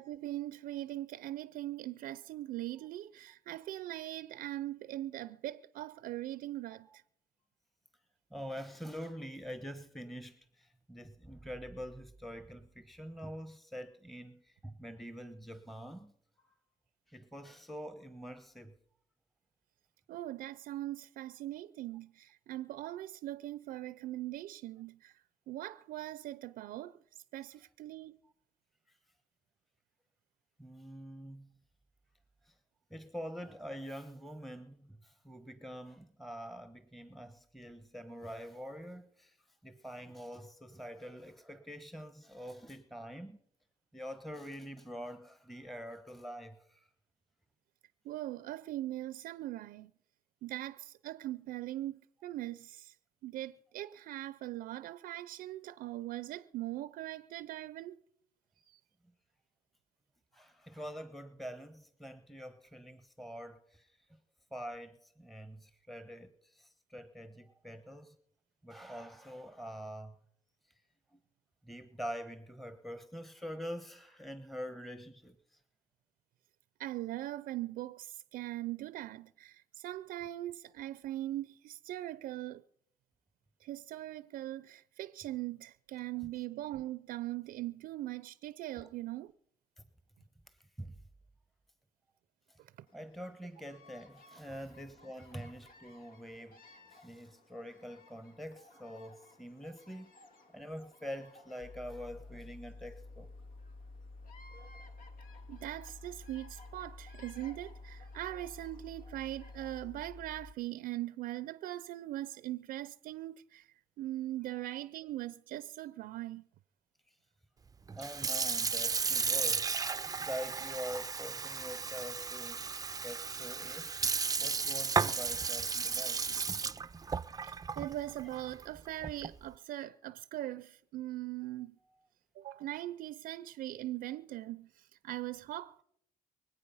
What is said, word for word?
Have you been reading anything interesting lately? I feel like I'm in a bit of a reading rut. Oh, absolutely. I just finished this incredible historical fiction novel set in medieval Japan. It was so immersive. Oh, that sounds fascinating. I'm always looking for recommendations. What was it about specifically? Hmm. It followed a young woman who become, uh, became a skilled samurai warrior, defying all societal expectations of the time. The author really brought the era to life. Whoa, a female samurai. That's a compelling premise. Did it have a lot of action or was it more character driven? It was a good balance, plenty of thrilling sword fights and strate- strategic battles, but also a deep dive into her personal struggles and her relationships. I love when books can do that. Sometimes I find historical historical fiction can be bogged down in too much detail, you know. I totally get that. Uh, this one managed to weave the historical context so seamlessly. I never felt like I was reading a textbook. That's the sweet spot, isn't it? I recently tried a biography, and while the person was interesting, mm, the writing was just so dry. Oh man, that's the word. It's like you are forcing yourself to get through it. What was the biography about? It was about a very obscure, obscure mm, nineteenth century inventor. I was hooked.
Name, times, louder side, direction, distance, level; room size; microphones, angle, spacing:
voice 1, 0.0-6.9 20.1-27.0 27.3-28.2 48.0-49.9 50.4-52.9 53.2-58.0 58.6-58.7 76.8-82.6 83.6-89.3 105.5-113.7 114.0-116.4 127.4-131.8 132.4-135.8, right 15 dB, 80° right, 0.5 m, -41 dB
voice 2, 8.3-16.1 16.4-16.5 17.1-18.7 28.2-28.3 28.9-29.0 30.6-31.5 32.4-32.6 32.9-39.4 39.6-43.4 43.9-46.9 60.3-64.2 64.5-68.2 68.6-70.2 71.6-75.6 88.8-88.9 90.5-91.0 92.9-100.1 100.5-103.3 117.1-117.2 117.9-119.7 120.1-122.7 123.0-123.9 124.4-126.4, equal, ahead, 1.1 m, -45 dB
Bird vocalization bird call bird song, 92.9-110.1, left 2 dB, 75° left, 1.8 m, -60 dB
sound 1, 101.6-110.5, left 2 dB, 40° left, 0.7 m, -50 dB
Sink (filling or washing) / Fill (with liquid), 117.9-129.4, right 5 dB, 25° right, 0.5 m, -34 dB
24.5 x 8.5 x 5.5 m
cardioid pair, 75°, 14 cm